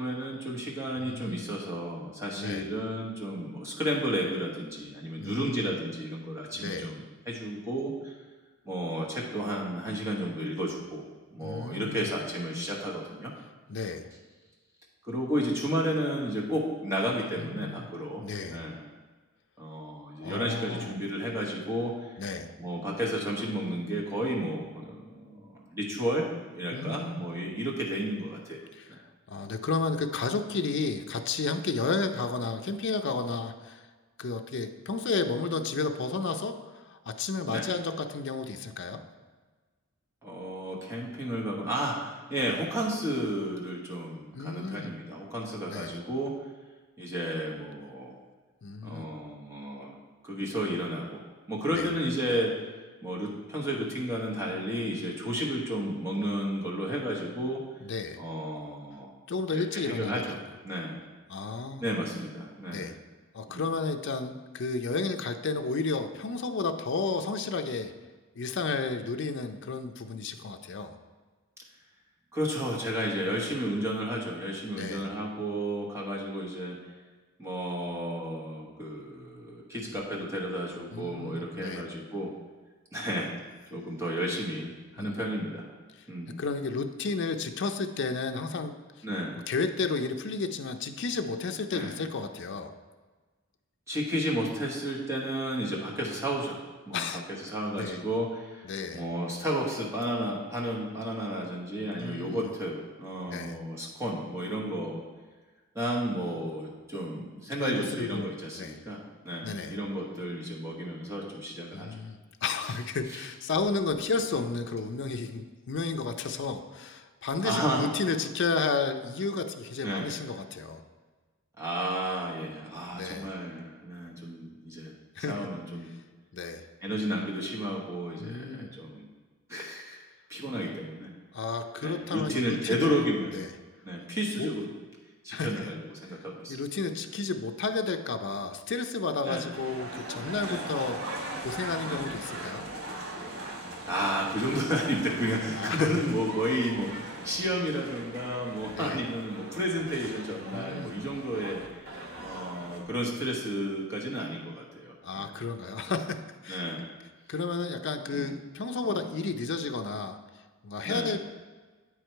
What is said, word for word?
그러면은 좀 시간이 좀 있어서 네. 사실은 좀 뭐 스크램블 에그라든지 아니면 음. 누룽지라든지 이런 걸 아침에 좀 네. 해 주고 뭐 책도 한 한 시간 정도 읽어 주고 뭐 이렇게 음. 해서 아침을 시작하거든요. 네. 그러고 이제 주말에는 이제 꼭 나가기 때문에 밖으로 네. 예. 어 이제 열한 시까지 어. 준비를 해 가지고 네. 뭐 밖에서 점심 먹는 게 거의 뭐 어 리추얼이랄까? 음. 뭐 이 이렇게 돼 있는 것 같아요. 네. 아 네. 그러면 그 가족끼리 같이 함께 여행을 가거나 캠핑을 가거나 그 어떻게 평소에 머물던 집에서 벗어나서 아침을 네. 맞이한 적 같은 경우도 있을까요? 어 캠핑을 가고 아 예 호캉스를 좀 가는 음. 편입니다. 호캉스 가 네. 가지고 이제 뭐 음. 어 거기서 일어나고 뭐 그럴 네. 때는 이제 뭐 루 평소에 루틴과는 달리 이제 조식을 좀 먹는 걸로 해 가지고 네. 어 쪼금 더 일찍 캠핑을 일어나는 하죠. 거죠. 네. 아. 네 맞습니다. 네. 네. 어 그러면은 일단 그 여행을 갈 때는 오히려 평소보다 더 성실하게 일상을 누리는 그런 부분이실 것 같아요. 그렇죠. 제가 이제 열심히 운전을 하죠. 열심히 네. 운전을 하고 가 가지고 이제 뭐 그 키즈 카페도 데려다 주고 뭐 음 이렇게 해 네. 가지고 네 쪼금 더 열심히 하는 편입니다. 네 음. 그럼 이게 루틴을 지켰을 때는 항상 네. 계획대로 일이 풀리겠지만 지키지 못했을 때도 네. 있을 것 같아요. 지키지 못했을 때는 이제 밖에서 사오죠. 뭐 밖에서 사 네. 가지고 네. 뭐 스타벅스 바나나 파는 바나나라든지 아니면 음. 요거트 어 네. 뭐 스콘 뭐 이런 거랑 뭐 좀 생과일 주스 이런 거 음료수로 있지 네. 않습니까? 네. 네네. 이런 것들 이제 먹이면서 좀 시작을 하죠. 음. 아 그 싸우는 건 피할 수 없는 그런 운명이 운명인 것 같아서 반드시 그 루틴을 지켜야 할 이유 같은 게 굉장히 네. 많으신 것 같아요. 아 예. 아 네. 정말 네 좀 이제 싸우면 좀 네. 에너지 낭비도 심하고 이제 음. 좀 피곤하기 때문에 아 네 그렇다면 이 루틴을 루틴을 되도록이면 네. 네 뭐 필수적으로 지켜 나가려고 생각하고 이 있습니다. 루틴을 지키지 못하게 될까 봐 스트레스 받아 네. 가지고 그 네. 전날부터 고생하는 경우도 있을까요? 아 그 정도는 아닙니다. 그냥 아. 그거는 뭐 거의 뭐 시험이라든가 뭐 네. 아니면 뭐 프레젠테이션 전날 뭐 이 음. 정도의 어 그런 스트레스까지는 아닌 것 같아요. 아 그런가요? 네. 그러면은 약간 그 음. 평소보다 일이 늦어지거나 뭔가 해야 네. 될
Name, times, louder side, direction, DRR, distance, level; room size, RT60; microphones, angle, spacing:
voice 1, 0.0-8.2 8.6-11.0 11.3-13.3 15.0-18.2 18.5-18.9 19.6-22.1 22.6-28.6 28.9-29.0 37.5-37.7 40.2-46.3 47.0-48.1 48.8-50.0 50.2-51.2 51.5-52.7 53.0-57.6 58.2-59.1 59.5-60.4 60.6-61.0 61.8-62.9 63.5-63.7 72.3-76.8 77.4-82.3 82.9-83.3 83.7-85.7 86.1-86.4 89.0-89.4 91.7-91.9 93.9-105.0 105.7-111.9 113.1-113.2 117.4-117.9 119.8-120.1 121.6-124.9 125.3-125.9 126.8-129.1 129.5-130.0 130.3-131.1 131.8-133.3 133.8-134.7 135.2-136.5 139.2-139.5 140.4-140.7 141.8-142.1 143.9-155.4 156.5-156.8 158.1-158.3 158.8-159.0 160.8-161.1, equal, 15° right, -3 dB, 1.1 m, -32 dB
voice 2, 1.0-1.4 2.4-2.7 5.2-5.7 6.6-6.9 11.4-12.1 13.7-14.1 17.4-17.8 18.2-18.6 20.2-20.9 22.2-22.5 26.7-27.2 28.8-28.9 29.3-33.8 34.2-39.0 44.3-44.9 45.7-46.0 48.6-49.1 51.7-51.9 57.8-58.2 59.3-60.4 61.3-61.8 62.7-63.0 63.3-67.9 68.4-71.0 74.7-75.1 80.9-81.9 85.0-85.3 86.4-88.8 89.5-92.7 96.9-97.2 97.8-98.0 98.6-99.0 102.0-102.5 103.3-103.6 107.6-108.3 108.5-108.8 109.4-109.8 111.7-120.8 122.9-123.3 125.2-125.5 126.3-126.6 128.2-128.7 131.3-133.0 133.3-133.5 134.4-134.5 135.3-135.7 136.1-136.2 136.5-142.7 145.5-146.0 148.8-149.0 150.5-150.9 155.0-156.6 157.3-160.2 160.6-161.2, left 4 dB, 60° left, 6 dB, 0.5 m, -32 dB
sound 1, 139.5-152.8, right 1 dB, 85° right, 1.2 m, -40 dB
8.5 x 4.8 x 4.5 m, 1.3 s
head